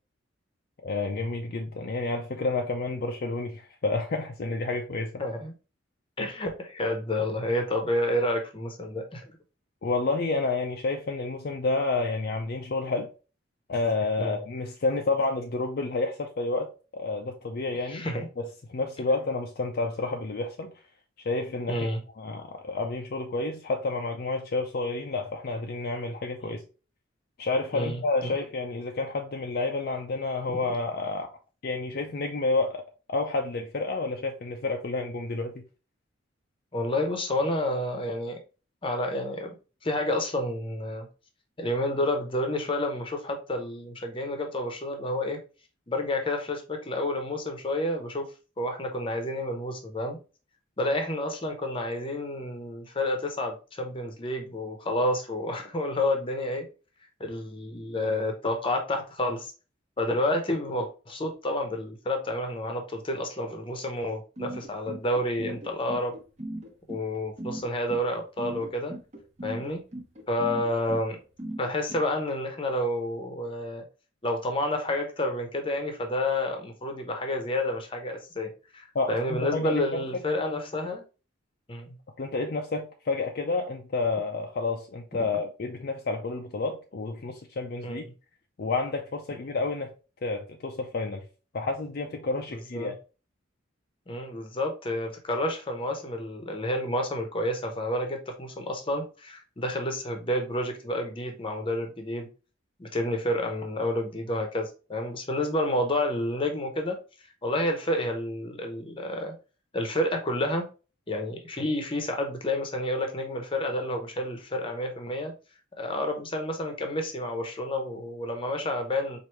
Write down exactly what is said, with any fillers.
آه، جميل جدا، يعني على فكرة أنا كمان برشلوني فحاسس إن دي حاجة كويسة. بجد والله. ايه طب ايه إيه رأيك في الموسم ده؟ والله أنا يعني شايف إن الموسم ده يعني عاملين شغل حلو. آه، مستني طبعا الدروب اللي هيحصل في أي وقت، آه، ده الطبيعي يعني، بس في نفس الوقت أنا مستمتع بصراحة باللي بيحصل. شايف إن إحنا مم. آه، عاملين شغل كويس حتى مع مجموعة شباب صغيرين، لا فإحنا قادرين نعمل حاجة كويسة. مش عارف هل انت مم. شايف يعني اذا كان حد من اللعيبه اللي عندنا هو آه، يعني شايف نجم اوحد للفرقه، ولا شايف ان الفرقه كلها نجوم دلوقتي؟ والله بص، هو انا يعني على يعني في حاجة اصلا اليومين دول بتزورني شوية لما بشوف حتى المشجعين اللي بتوع برشلونة، اللي هو ايه، برجع كده فلاش باك لأول الموسم شوية، بشوف هو احنا كنا عايزين ايه من الموسم، فاهم؟ بلاقي احنا اصلا كنا عايزين فرقة تصعد تشامبيونز ليج وخلاص و- واللي هو الدنيا ايه، ال- التوقعات تحت خالص. فدلوقتي مبسوط طبعا بالفرقة بتعملها، احنا معانا بطولتين اصلا في الموسم وبتنافس على الدوري انت الأقرب، وفي نص نهائي دوري أبطال وكده، فاهمني؟ ف بحس بقى إن إن إحنا لو لو طمعنا في حاجة أكتر من كده يعني، فده المفروض يبقى حاجة زيادة مش حاجة أساسية. اه اصل فاهمني؟ انت فجاه بالنسبة لقيت نفسك، للفرقة نفسها. مم. اصل انت لقيت نفسك فجاه كده انت خلاص انت بقيت بتنافس على كل البطولات وفي نص الشامبيونز ليج، مم. وعندك فرصه كبيره قوي انك ت- ت- توصل فاينل، فحاسس دي ما بتتكررش كتير يعني. بالظبط. مم. بالظبط، ما بتتكررش في المواسم ال- اللي هي المواسم الكويسة، فما بالك أنت في موسم أصلا داخل لسه في بداية بروجكت بقى جديد مع مدرب جديد، بتبني فرقة من أول وجديد وهكذا، فاهم؟ بس بالنسبة لموضوع النجم وكده، والله هي الفرقة هي ال- ال- الفرقة كلها يعني، في في ساعات بتلاقي مثلا يقول لك نجم الفرقة ده اللي هو شايل الفرقة مية في المية. أقرب مثال مثلا كان ميسي مع برشلونة، ولما مشى بان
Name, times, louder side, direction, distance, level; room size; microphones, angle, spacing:
voice 1, 0.8-5.2 9.8-13.1 13.7-18.1 18.4-18.5 18.7-20.7 21.2-21.9 22.2-26.6 27.4-31.3 31.6-32.8 33.1-35.5 78.9-80.0 82.2-88.0 88.6-89.9 90.2-91.2 91.5-92.9, left 3 dB, 50° left, 0.5 m, -30 dB
voice 2, 5.2-5.5 6.2-9.2 14.2-14.3 17.9-18.3 21.7-22.0 27.7-28.3 36.7-38.4 38.8-39.5 39.8-41.1 41.6-45.4 45.9-48.2 48.6-50.2 50.8-56.7 57.2-59.5 60.0-66.1 66.9-69.0 69.4-69.8 70.3-71.2 71.6-73.8 74.2-81.0 81.7-82.0 87.8-88.1 92.5-92.9 94.1-102.3 102.8-107.0 107.4-109.4 109.7-110.7 111.1-115.3 115.8-119.2, left 1 dB, 25° left, 0.8 m, -29 dB
sound 1, 64.4-72.0, right 1 dB, 35° right, 0.9 m, -38 dB
4.6 x 2.6 x 3.0 m
head